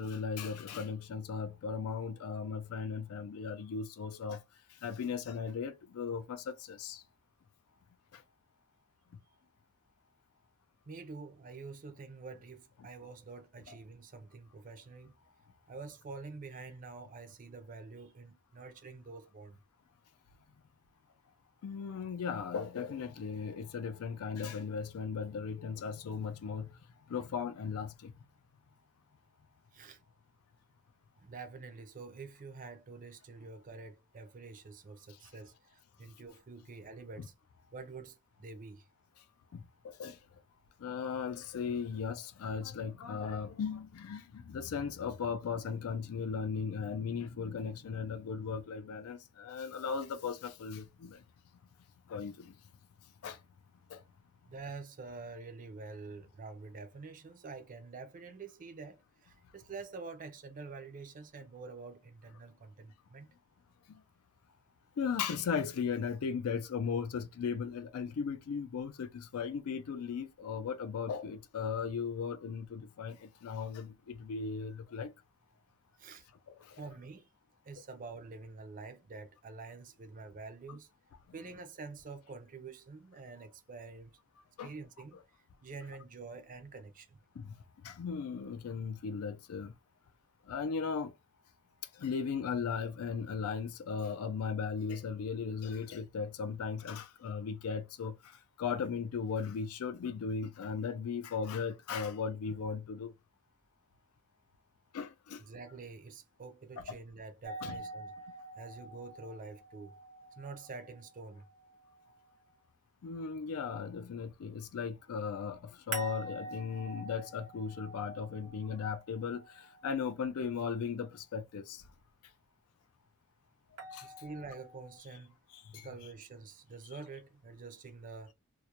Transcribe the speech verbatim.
realize that connections are paramount. Uh, my friend and family are a huge source of happiness and a rate of my success. Me too. I used to think what if I was not achieving something professionally? I was falling behind. Now I see the value in nurturing those bonds. Mm, yeah, definitely. It's a different kind of investment, but the returns are so much more profound and lasting. Definitely. So if you had to distill your current definitions of success into a few key elements, what would they be? Uh, I'll say yes. Uh, it's like uh, the sense of purpose and continue learning and meaningful connection and a good work-life balance and allows the personal fulfillment. Going to be. That's uh, really well rounded definitions. I can definitely see that. It's less about external validations and more about internal contentment. Yeah, precisely, and I think that's a more sustainable and ultimately more satisfying way to live. Uh, what about you? It, uh, you were in to define it now. Would it be look like? For me, it's about living a life that aligns with my values, feeling a sense of contribution, and experience, experiencing genuine joy and connection. Hmm, I can feel that. Uh, and you know, living a life and aligns uh, of my values. I really resonates with that. Sometimes uh, we get so caught up into what we should be doing and that we forget uh, what we want to do. Exactly, it's okay to change that definitions as you go through life too. It's not set in stone. Mm, yeah, definitely. It's like uh, offshore. I think that's a crucial part of it being adaptable and open to evolving the perspectives. It feels like a constant evaluations, does not it? Adjusting the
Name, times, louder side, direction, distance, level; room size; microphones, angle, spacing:
voice 1, 0.0-4.4 4.8-7.0 8.1-8.2 13.7-13.8 21.6-26.7 27.1-28.1 37.2-37.3 39.5-40.2 40.8-51.2 52.1-52.6 53.2-53.4 53.9-54.0 63.9-64.0 65.0-75.1 76.5-76.8 84.6-84.7 87.4-87.5 87.8-89.7 90.5-91.1 91.9-103.1 104.9-105.4 106.8-107.0 107.6-107.8 113.0-121.8 123.9-124.1 125.5-125.9, left 6 dB, 70° left, 0.4 m, -37 dB
voice 2, 10.9-15.1 15.7-19.6 29.7-30.0 31.2-37.3 37.7-38.9 54.5-63.3 76.0-76.3 76.8-77.3 77.6-80.9 81.3-84.1 84.6-85.2 85.6-87.2 105.4-108.1 108.5-110.0 110.4-111.5 124.0-125.4 125.7-128.3, right 4 dB, 40° right, 0.4 m, -47 dB
sound 1, 107.4-112.4 115.9-120.0 123.8-125.0, right 3 dB, 75° right, 1.0 m, -46 dB
2.3 x 2.1 x 2.8 m
head